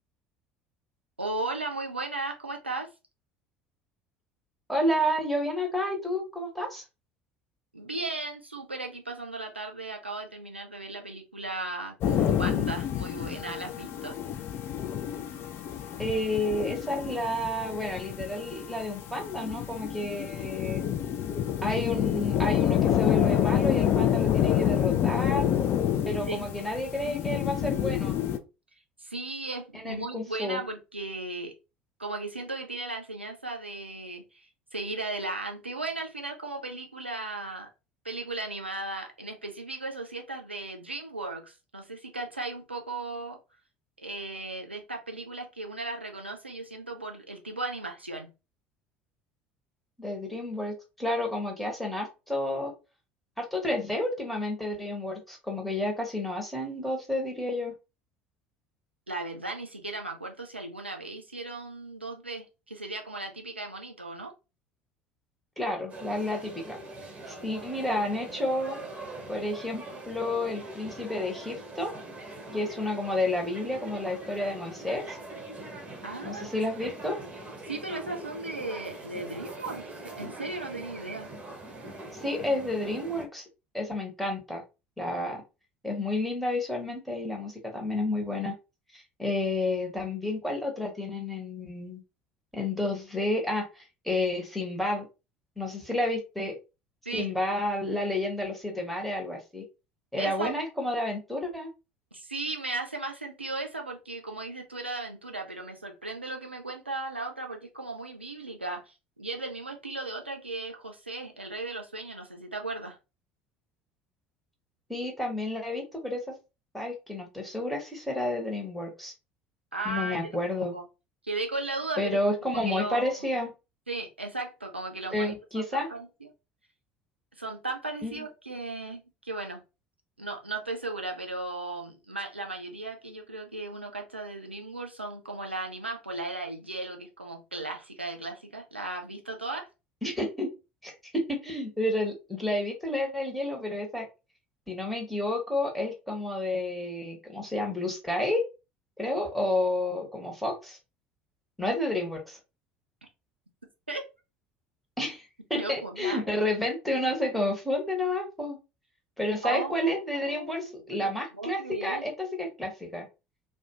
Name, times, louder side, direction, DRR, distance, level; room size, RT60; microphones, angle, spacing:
voice 1, 1.2-2.9 7.7-14.2 26.2-26.4 29.0-31.5 32.0-37.7 38.0-43.4 44.0-48.3 59.1-64.3 76.0-76.5 77.7-81.3 97.1-97.4 100.2-100.5 102.1-113.0 119.7-120.8 121.2-123.3 123.9-125.4 125.7-126.1 127.4-129.6 130.2-139.7 153.9-154.1 155.6-156.2 159.4-162.1, right 2 dB, 90° right, 2 dB, 0.4 m, -36 dB
voice 2, 4.7-6.8 16.0-20.8 21.6-25.5 26.1-28.2 29.8-30.6 50.0-52.7 53.4-57.7 65.6-66.8 67.3-68.8 69.3-71.9 72.5-75.2 76.2-77.2 82.1-83.4 83.7-84.6 85.0-85.4 85.8-88.5 88.9-92.0 92.5-95.1 95.6-96.6 97.1-99.6 100.1-101.7 114.9-116.3 116.7-119.1 119.8-120.7 122.0-123.5 125.1-125.9 128.0-128.3 140.0-140.5 140.8-144.1 144.7-148.4 149.0-150.8 151.6-152.4 155.0-155.2 155.5-158.6 159.2-163.0, left 1 dB, ahead, 2 dB, 1.0 m, -30 dB
sound 1, 12.0-28.4, left 10 dB, 40° left, 0.4 m, -28 dB
sound 2, 65.9-83.3, right 2 dB, 25° right, 1.0 m, -42 dB
2.3 x 2.2 x 2.8 m, 0.28 s
figure-of-eight pair, 65°, 6 cm